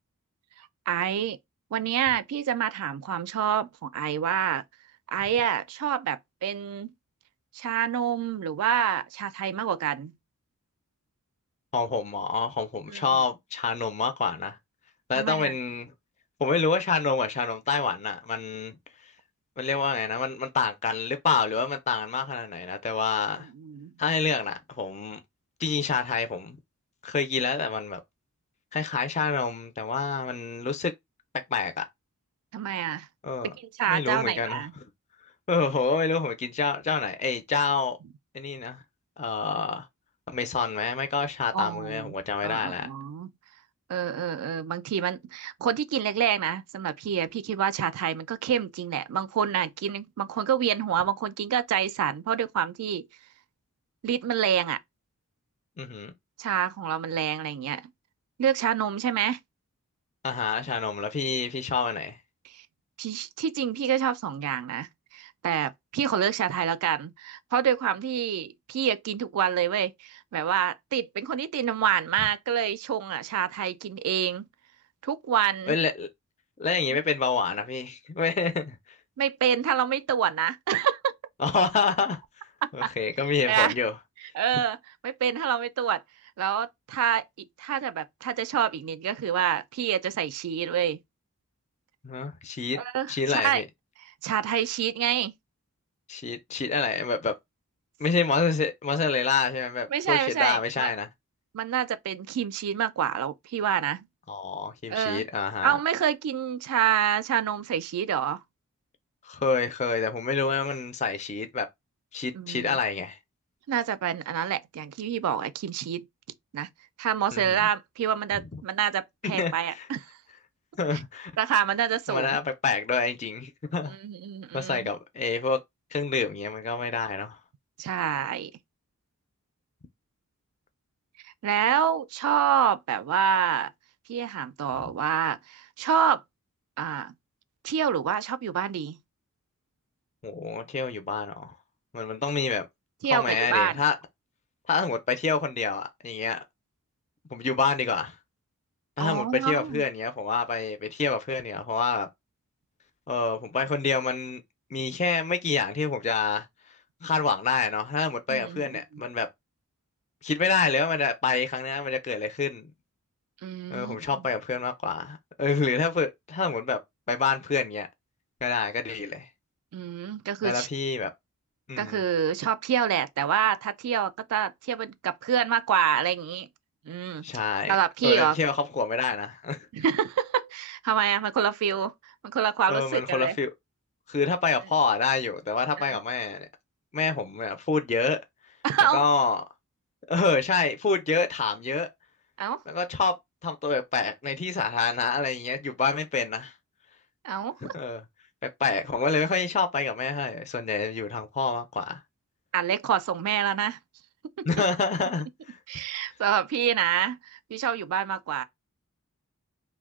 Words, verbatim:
ไอซ์วันเนี้ยพี่จะมาถามความชอบของไอซ์ว่าไอซ์อ่ะชอบแบบเป็นชานมหรือว่าชาไทยมากกว่ากันของผมหมอของผมอืมชอบชานมมากกว่านะแล้วทำไมอ่ะต้องเป็นผมไม่รู้ว่าชานมกับชานมไต้หวันอ่ะมันมันเรียกว่าไงนะมันมันต่างกันหรือเปล่าหรือว่ามันต่างกันมากขนาดไหนนะแต่ว่าอืมอืมถ้าให้เลือกนะผมจริงๆชาไทยผมเคยกินแล้วแต่มันแบบคล้ายๆชานมแต่ว่ามันรู้สึกแปลกๆอ่ะทำไมอ่ะเออไปกินชาไม่รู้เจ้าไหนมาเหมือนกันนะเออผมก็ไม่รู้ผมกินเจ้าเจ้าไหนเอ้ยเจ้าไอ้นี่นะเอ่อ อเมซอนไหมไม่ก็ชาอ๋อตามมือผมก็จำอ๋ออ๋อไม่ได้แล้วอ๋อเออเออเออบางทีมันคนที่กินแรกๆนะสำหรับพี่อะพี่คิดว่าชาไทยมันก็เข้มจริงแหละบางคนน่ะกินบางคนก็เวียนหัวบางคนกินก็ใจสั่นเพราะด้วยความที่ฤทธิ์มันแรงอ่ะ อือหือชาของเรามันแรงอะไรเงี้ยเลือกชานมใช่ไหมอาหารชานมแล้วพี่พี่ชอบอันไหนพี่ที่จริงพี่ก็ชอบสองอย่างนะแต่พี่ขอเลือกชาไทยแล้วกันเพราะด้วยความที่พี่อะกินทุกวันเลยเว้ยแบบว่าติดเป็นคนที่ติดน้ำหวานมากก็เลยชงอ่ะชาไทยกินเองทุกวันเอ้ยแล้วแล้วอย่างงี้ไม่เป็นเบาหวานนะพี่ไม่ ไม่เป็นถ้าเราไม่ตรวจนะ อ๋อโอเคก็มีเหตุผนะลอยู่เออไม่เป็นถ้าเราไม่ตรวจแล้วถ้าอีกถ้าจะแบบถ้าจะชอบอีกนิดก็คือว่าพี่อาจจะใส่ชีสเว้ย ฮะชีสเออชีสอะไรใช่พี่ชาไทยชีสไงชีสชีสอะไรแบบแบบไม่ใช่มอสซาเมอสซาเรลล่าใช่ไหมแบบไม่พวกเชใช่ไม่ใช่ดดาร์ไม่ใช่มันนะมันน่าจะเป็นครีมชีสมากกว่าแล้วพี่ว่านะอ๋อครีเออมชีสอ่าฮะ เอาไม่เคยกินชาชานมใส่ชีสเหรอเคยเคยแต่ผมไม่รู้ว่ามันใส่ชีสแบบชีสอืชีสอะไรไงมน่าจะเป็นอันนั้นแหละอย่างที่พี่บอกไอ้ครีมชีสนะถ้ามอสอือหือ ซาเรลล่าพี่ว่ามันจะมันน่าจะแพงไปอะราคามันน่าจะสูงมันน่าแปลกๆด้วยจริงอืมอืมๆ อื มามใส่กับเอพวกเครื่องดื่มเงี้ยมันก็ไม่ได้เนาะใช่แล้วชอบแบบว่าพี่จะถามต่อว่าชอบอ่าเที่ยวหรือว่าชอบอยู่บ้านดี โหเที่ยวอยู่บ้านเนาะมันมันต้องมีแบบเที่ยวข้อแม้กับอยู่บ้านเดี๋ยถ้าถ้าสมมติไปเที่ยวคนเดียวอะอย่างเงี้ยผมอยู่บ้านดีกว่าถ้าอ๋สมมติไปเที่ยวกับอเพื่อนเงี้ยผมว่าไปไปเที่ยวกับเพื่อนเนี่ยเพราะว่าแบบเออผมไปคนเดียวมันมีแค่ไม่กี่อย่างที่ผมจะคาดหวังได้เนาะถ้าสมมติไปอืกับเพื่อนเนี่ยมมันแบบคิดไม่ได้เลยว่ามันจะไปครั้งหน้ามันจะเกิดอะไรขึ้น อืเออผมชอบไปมกับเพื่อนมากกว่าเออหรือถ้าเปิดถ้าสมมติแบบไปบ้านเพื่อนเงี้ยก็ได้ก็ดีเลยอืมก็คือแล้วแล้วพี่แบบอืมก็คือชอบเที่ยวแหละแต่ว่าถ้าเที่ยวก็จะเที่ยวเป็นกับเพื่อนมากกว่าอะไรอย่างนี้อืมใช่สำหรับเออพี่เหรอ เที่ยวครอบครัวไม่ได้นะ ทำไมอะมันคนละฟิลมันคนละความรู้เออมันสึกกันเลยคนละฟิลคือถ้าไปกับพ่ออะได้อยู่แต่ว่าถ้าไปกับเออแม่เนี่ยแม่ผมเนี่ยพูดเยอะแล้วเอาก็เออใช่พูดเยอะถามเยอะเอาแล้วก็ชอบทำตัวแปลกๆในที่สาธารณะอะไรอย่างเงี้ยอยู่บ้านไม่เป็นนะ เอาเออแปลกๆผมก็เลยไม่ค่อยชอบไปกับแม่ให้ส่วนใหญ่จะอยู่ทางพ่อมากกว่า อ่านเลคคอร์ดส่งแม่แล้วนะ สำหรับพี่นะพี่ชอบอยู่บ้านมากกว่า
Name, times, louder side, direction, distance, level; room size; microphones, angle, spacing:
voice 1, 0.9-1.4 1.7-4.6 5.1-6.9 7.5-10.1 12.9-13.2 15.2-15.5 23.4-23.9 32.5-33.1 33.6-34.7 41.5-42.2 42.4-43.3 43.9-53.1 54.0-54.8 56.4-57.8 58.4-59.4 63.0-64.9 65.1-74.5 75.0-75.8 76.9-77.0 79.2-81.1 82.8-82.9 83.5-83.8 84.3-84.8 85.0-86.0 86.4-87.2 87.6-91.0 92.7-93.6 94.2-95.3 99.9-100.9 101.5-104.1 104.9-105.2 105.6-108.4 112.3-112.8 113.7-116.1 116.5-116.7 117.0-120.0 121.4-122.4 123.9-124.9 127.8-128.5 131.4-133.7 134.1-136.2 136.8-137.1 137.6-139.0 143.0-143.8 149.0-149.8 158.3-159.0 163.4-164.3 169.7-170.7 171.8-176.5 176.9-177.3 177.7-178.4 179.7-181.9 182.2-183.4 185.8-186.0 188.6-189.0 192.4-192.6 197.2-197.7 202.5-203.8 205.7-208.4, right 9 dB, 85° right, 0.3 m, -27 dB
voice 2, 11.7-14.6 15.1-15.9 16.4-18.7 19.6-23.5 24.0-25.2 25.6-26.6 27.0-28.0 28.7-30.9 31.5-31.8 33.2-33.5 33.9-34.6 35.5-38.0 38.3-38.8 39.2-39.9 40.3-42.9 55.8-56.1 60.2-62.2 75.7-76.1 76.6-78.8 81.4-82.2 82.7-83.9 92.0-92.8 93.1-93.7 96.1-97.3 98.0-101.1 104.3-105.8 109.3-111.7 112.1-113.2 117.3-117.7 118.5-118.6 119.2-119.9 120.8-121.3 122.1-123.9 124.5-125.6 125.9-127.4 140.2-141.5 141.9-142.7 143.1-143.9 144.7-146.4 147.3-148.1 149.0-152.1 153.1-154.4 154.7-156.5 157.0-159.3 160.2-162.7 163.7-166.8 167.1-167.9 168.4-169.3 170.4-171.1 171.7-172.0 177.2-177.8 178.0-179.7 182.7-183.5 184.1-186.5 186.9-188.2 188.9-189.4 190.1-191.9 192.7-193.1 193.4-196.5 197.6-198.0 198.6-202.0 204.5-205.6, left 5 dB, 30° left, 0.4 m, -27 dB
2.7 x 2.1 x 3.4 m
head